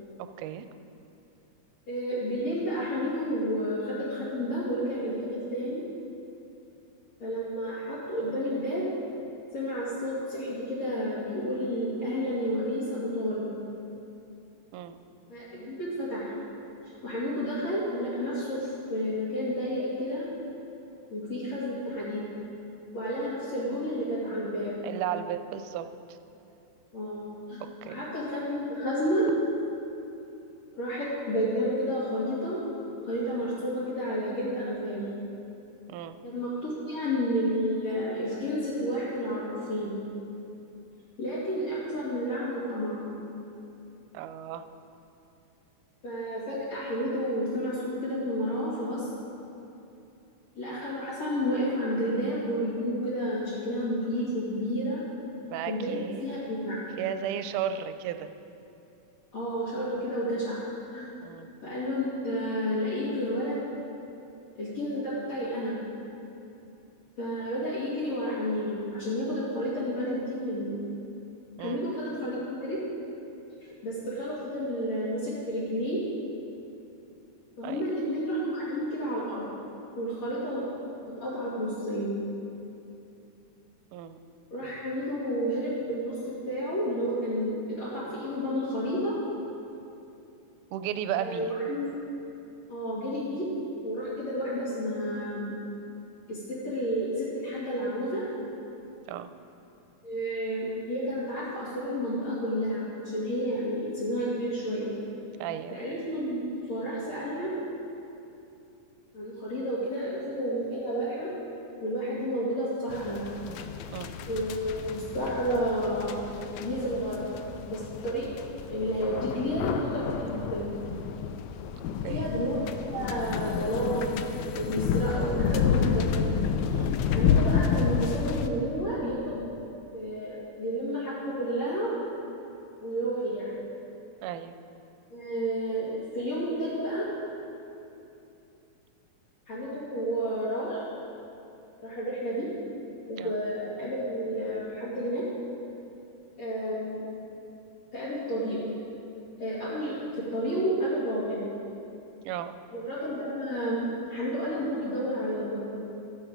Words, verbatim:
أوكي. آآ بالليل بقى إحنا نيجي وخَد الخاتم ده ورجع يتّاكل تاني. فلمّا حطّه قدّام الباب، سمع الصوت سحري كده بيقول: "أهلًا يا ونيس أبو طالب." إمم. فالباب اتفتح، وحميدو دخل ولقى نفسه في مكان ضيّق كده وفيه خزنة حديد، وعليها نفس الرملة اللي كانت على الباب. اللي على الباب بالضبط. آه. أوكي. فحَط الخاتم في الخزنة راحت جايبة له كده خريطة، خريطة مرسومة كده على جلد أغزالي. إمم. كان مكتوب فيها إن ال الكنز في واحة العرافين، لكن احذر من لعنة الطمع. آه. ففجأة حميدو سمع صوت كده من وراه، فبَص لقى خاله حسن واقف عند الباب وهدومه كده شكلها مخيف وكبيرة، ما كمان أكيد. فيها إيماع. فيها زي شَر كده. آه، شَر كده وجشع. إمم. فقال له: "أنت لئيم يا ولد، الكنز ده بتاعي أنا." فبدأ يجري ورا حميدو عشان ياخد الخريطة اللي ماتت دي منّه. إمم. حميدو خد الخريطة وجري، بس خاله فضل ماسك في رجليه. فهُم أيوه. الاتنين راحوا واقعين كده على الأرض، والخريطة اتقطعت نُصّين. إمم. راح حميدو هرب بالنُص بتاعه اللي هو كان اتقطع في إيده ده من الخريطة. وجري بقى آآ بيه. وراح نازل آه، جري بيه وراح كده لواحدة اسمها الست ال سِت الحاجة العجوزة. آه. آآ هي كانت عارفة أسرار المنطقة كلّها، عشان هي يعني سِنّها كبير شوية. أيوه. فقالت له فراح سألها عن الخريطة وكده، قالت له: "فيها واحة، والواحة دي موجودة في صحرا، إمم. في صحرا جيزة الغرب، بس الطريق اللي هيوديك ليها طريق بعيد جدًا. فيها أوكي. جنود كده ظلام وبيسرقوا وحاجات غريبة كده." حميدو بقى كان مصمم إن هو ياخد يلِم حاجته كلّها ويروح يعني. أيوه. آآ في اليوم التاني بقى حميدو راح راح الرحلة دي آه. وقابل حد هناك. آمم فقابل طبيب. آآ أول في طريقه قابل راجل. آه. والراجل ده حميدو قال إن هو بيدوّر على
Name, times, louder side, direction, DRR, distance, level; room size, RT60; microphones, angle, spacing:
voice 1, 1.9-5.8 7.2-8.9 9.5-13.4 15.3-16.3 17.0-20.3 21.1-22.2 22.9-24.7 26.9-29.3 30.7-32.6 33.0-35.0 36.2-39.9 41.2-43.0 46.0-49.1 50.5-55.0 55.7-56.8 59.3-60.6 60.9-61.1 61.6-63.6 64.6-65.8 67.2-70.8 71.6-72.8 73.8-76.0 77.6-79.5 80.0-80.6 81.2-82.1 84.5-86.2 86.5-89.1 91.2-91.9 92.7-93.5 93.8-95.5 96.3-98.2 100.0-104.9 105.7-106.4 106.7-107.5 109.1-111.3 111.8-113.2 114.3-116.2 116.6-117.2 117.7-118.3 118.7-120.7 122.1-122.6 122.9-126.3 126.7-126.8 127.1-129.5 129.9-131.9 132.8-133.5 135.1-137.1 139.5-140.8 141.8-142.5 143.1-145.2 146.4-147.0 147.9-148.6 149.4-151.4 152.7-155.6, equal, 55° left, -10 dB, 3.2 m, -31 dB
voice 2, 24.8-26.2 27.8-28.0 35.9-36.2 44.1-44.6 55.5-56.3 57.0-58.3 61.2-61.5 71.6-71.9 77.6-77.9 83.9-84.2 90.7-91.5 99.1-99.3 105.4-105.8 113.9-114.1 122.0-122.3 126.7-126.9 134.2-134.6 143.2-143.3 152.3-152.6, right 10 dB, 85° right, 10 dB, 2.0 m, -34 dB
sound 1, 112.9-128.5, left 7 dB, 80° left, 1.7 m, -30 dB
13.5 x 7.2 x 5.1 m, 2.8 s
omnidirectional pair, 3.6 m